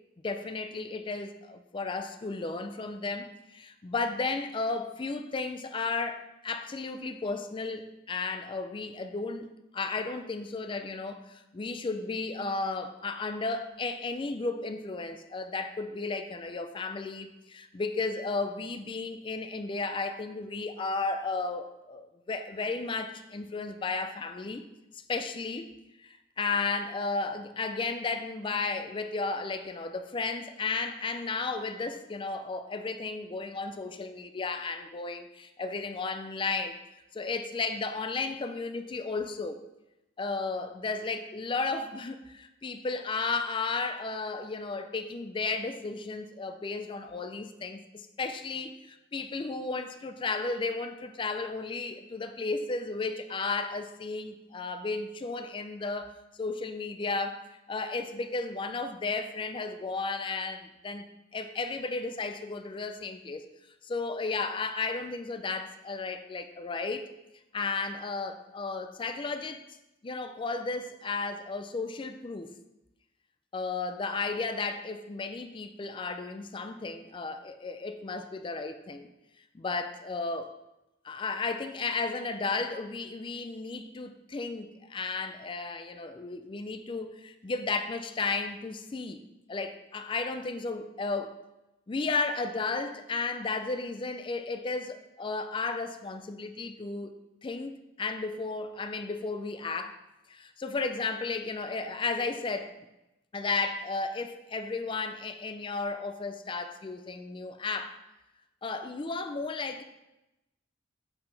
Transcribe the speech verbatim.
Definitely, it is for us to learn from them. But then a few things are absolutely personal, and uh, we uh, don't. I I don't think so that you know we should be uh, u- under a- any group influence. Uh, that could be like you know your family, because uh, we being in India, I think we are uh, ve- very much influenced by our family, especially, and uh, again that by with your like you know the friends, and and now with this you know uh, everything going on social media and going everything online, so it's like the online community also. Uh, there's like a lot of people are are uh, you know taking their decisions uh, based on all these things, especially people who wants to travel. They want to travel only to the places which are uh, seeing uh, been shown in the social media. Uh, it's because one of their friend has gone, and then ev- everybody decides to go to the same place. So uh, yeah, I, I don't think so that's uh, right, like right. And uh, uh, psychologists you know call this as a social proof. Uh, the idea that if many people are doing something, uh, it, it must be the right thing. But uh, I, I think a- as an adult, we, we need to think, and uh, you know we, we need to give that much time to see. Like I, I don't think so. Uh, we are adult, and that's the reason it, it is uh, our responsibility to think, and before I mean before we act. So for example, like you know eh, as I said, that uh, if everyone i- in your office starts using new app, uh, you are more like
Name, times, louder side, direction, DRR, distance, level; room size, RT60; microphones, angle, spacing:
voice 1, 0.2-24.7 24.9-25.7 26.0-36.8 37.1-39.6 40.2-56.1 56.4-57.4 57.7-61.0 61.3-63.4 63.8-67.1 67.5-69.6 70.0-72.5 73.5-79.1 79.5-80.5 81.0-89.2 89.5-91.3 91.9-97.1 97.4-100.0 100.3-102.7 103.3-108.0 108.6-109.8, left 3 dB, 25° left, 8 dB, 0.4 m, -34 dB
8.0 x 5.6 x 3.3 m, 0.95 s
head